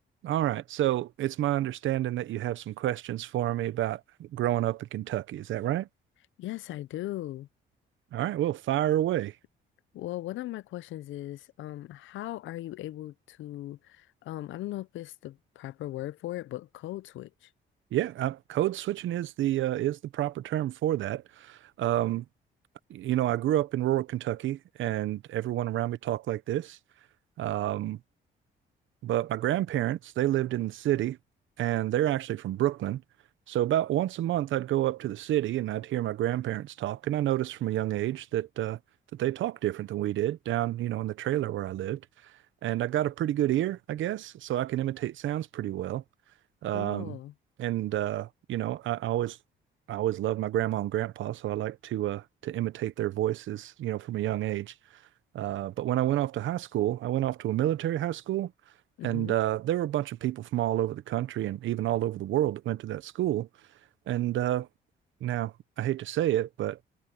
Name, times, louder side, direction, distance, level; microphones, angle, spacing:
voice 1, 0.2-5.9 8.1-9.3 17.9-22.2 22.9-26.8 27.4-28.0 29.0-31.2 31.6-33.0 33.5-38.8 39.1-42.0 42.6-46.0 46.6-47.2 47.6-49.4 49.9-54.7 55.3-58.5 59.0-63.5 64.1-64.7 65.2-66.8, right 13 dB, 75° right, 0.9 m, -29 dB
voice 2, 6.4-7.5 9.9-17.5 46.7-47.3 59.0-59.4, left 15 dB, 80° left, 0.6 m, -38 dB
cardioid pair, 90°, 20 cm